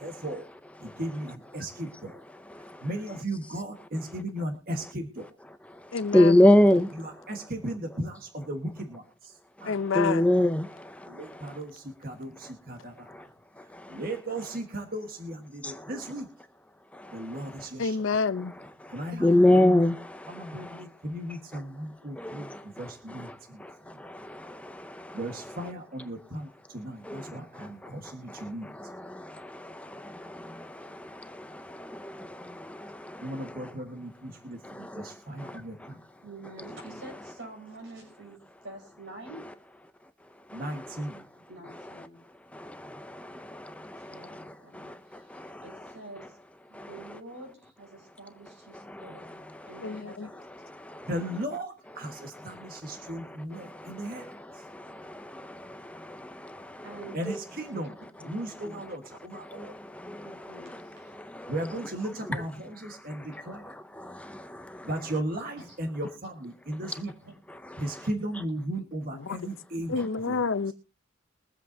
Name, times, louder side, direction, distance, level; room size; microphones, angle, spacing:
voice 1, 0.0-0.5 0.8-2.2 2.6-5.3 6.7-9.8 11.1-13.1 13.9-16.3 17.1-18.0 18.9-19.4 20.3-23.6 25.1-28.8 33.2-36.0 40.5-41.2 51.1-54.3 54.5-54.6 57.1-58.0 58.2-59.7 61.5-63.7 64.8-67.1 67.8-70.4, right 1 dB, 50° right, 1.4 m, -36 dB
voice 2, 2.5-2.9 5.7-7.0 9.6-9.7 9.9-11.6 13.1-13.3 13.6-14.0 15.6-15.9 16.9-17.7 18.8-20.8 21.5-21.6 22.2-25.5 27.0-33.7 34.6-35.9 40.5-41.3 42.5-45.9 46.7-46.9 48.7-49.7 50.6-51.1 52.5-57.4 58.5-58.6 59.3-61.5 63.1-64.9 67.8-68.1, left 1 dB, 5° left, 0.5 m, -29 dB
voice 3, 5.9-6.4 9.7-10.3 17.8-18.5 49.8-50.3 69.1-69.4 69.9-70.7, left 5 dB, 85° left, 0.6 m, -29 dB
voice 4, 36.2-39.5 41.5-42.3 44.0-46.4 46.7-50.4 56.8-57.4 58.2-58.4 59.1-59.2 60.2-61.2 65.7-65.9 67.2-67.3, right 2 dB, 75° right, 6.3 m, -47 dB
22.5 x 7.9 x 2.7 m
head